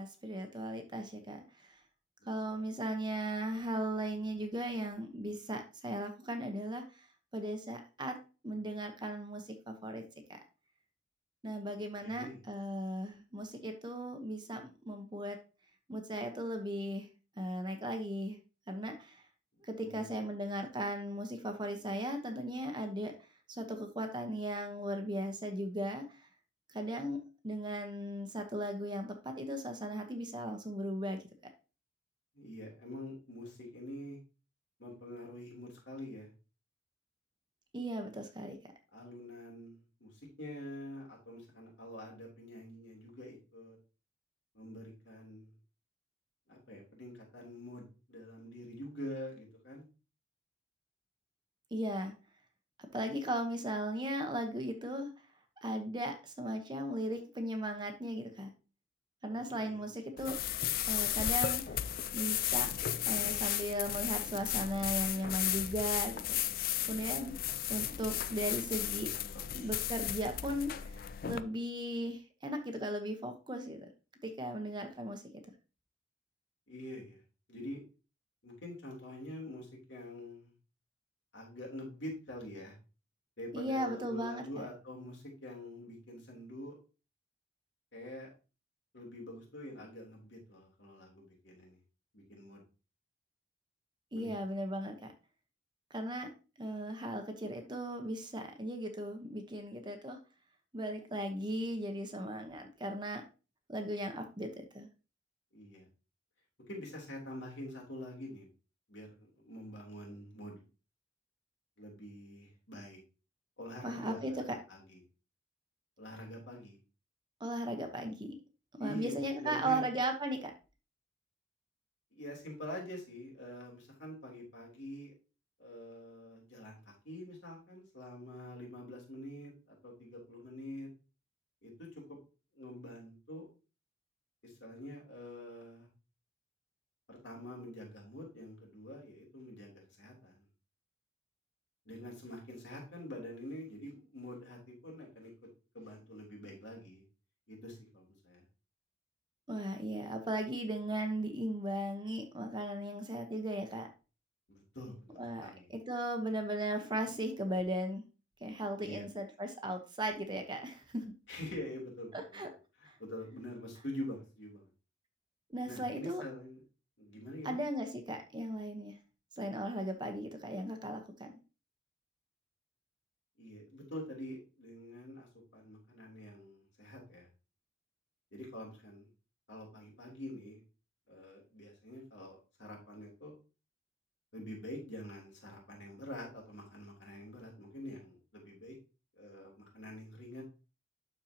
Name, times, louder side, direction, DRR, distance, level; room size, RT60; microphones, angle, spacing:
voice 1, 0.0-1.8 2.2-7.1 7.3-8.2 8.4-10.0 11.4-15.4 15.9-17.1 17.4-18.4 18.7-19.2 19.6-23.1 23.5-26.2 26.7-31.2 37.7-38.6 51.7-52.1 52.9-55.1 55.6-58.5 59.2-60.4 60.8-61.9 62.1-62.7 63.0-66.4 66.9-67.4 67.7-69.1 69.5-70.9 71.3-73.9 74.2-75.2 83.5-84.4 94.1-95.1 95.9-96.3 96.6-100.2 100.7-103.2 103.7-104.9 113.8-114.6 117.4-118.4 118.8-120.5 149.5-153.9 155.2-158.0 158.4-161.1 162.1-162.5 162.8-162.9 165.5-166.2 167.4-169.0 169.4-171.3, right 1 dB, 25° right, 5 dB, 1.0 m, -37 dB
voice 2, 12.0-12.4 19.7-20.1 32.3-34.2 34.8-36.3 38.9-40.1 40.4-43.8 44.5-45.5 46.5-49.8 59.3-59.9 60.1-60.2 69.0-69.5 76.7-77.2 77.5-77.8 78.4-80.5 81.3-82.7 83.4-86.7 87.9-88.3 88.9-91.8 92.1-92.6 94.1-94.3 105.5-105.9 106.7-108.5 108.9-110.6 111.8-113.0 113.6-115.0 116.0-116.8 118.8-119.9 122.1-125.1 125.6-126.8 127.0-130.9 131.6-132.2 132.5-133.5 134.4-135.9 137.1-140.4 141.8-145.3 145.7-147.0 147.5-148.4 154.5-155.7 158.8-159.0 161.3-162.4 162.8-164.7 165.6-166.6 167.0-167.6 173.4-177.3 178.3-179.1 179.5-180.6 181.1-183.3 184.3-188.7 189.1-190.4, left 1 dB, 75° left, -2 dB, 3.3 m, -46 dB
sound 1, 60.2-71.4, left 12 dB, 50° left, 0.4 m, -34 dB
12.0 x 4.5 x 2.9 m, 0.32 s
head